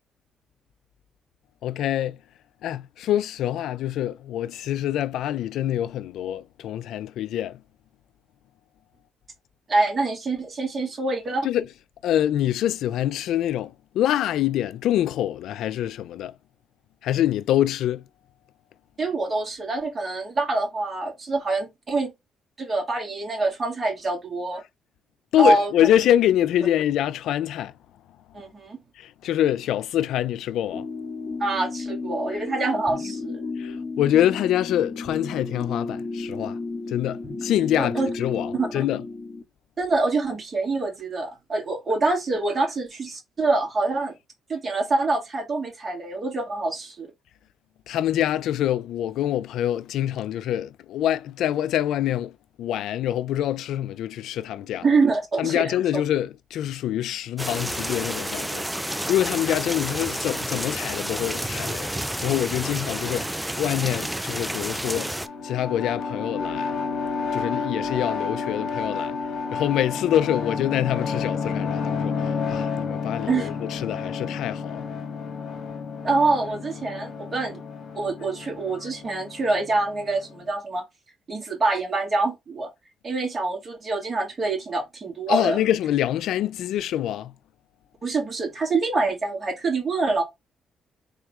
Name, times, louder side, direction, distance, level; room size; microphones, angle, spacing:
voice 1, 1.6-2.2 2.6-7.6 11.4-11.6 12.0-16.3 17.0-18.0 25.3-27.7 29.0-30.9 33.6-36.6 36.9-39.0 47.9-52.3 52.6-54.8 55.4-58.6 59.1-61.9 62.2-63.3 63.6-65.1 65.4-66.7 67.3-69.2 69.5-74.9 85.3-87.3, left 11 dB, 80° left, 0.3 m, -25 dB
voice 2, 9.7-11.5 19.0-22.1 22.6-24.6 25.4-25.9 28.3-28.8 31.4-33.4 37.8-38.1 38.5-38.8 39.8-44.1 44.5-47.1 54.8-55.7 73.3-73.5 76.0-77.6 78.0-80.8 81.3-82.7 83.0-85.6 88.0-90.2, right 3 dB, 35° right, 2.0 m, -25 dB
sound 1, 30.7-39.4, left 3 dB, 35° left, 1.3 m, -33 dB
sound 2, 57.4-65.3, right 1 dB, 5° right, 0.4 m, -30 dB
sound 3, 65.1-80.5, left 5 dB, 60° left, 1.3 m, -31 dB
3.6 x 3.5 x 3.1 m
cardioid pair, 90°, 0 cm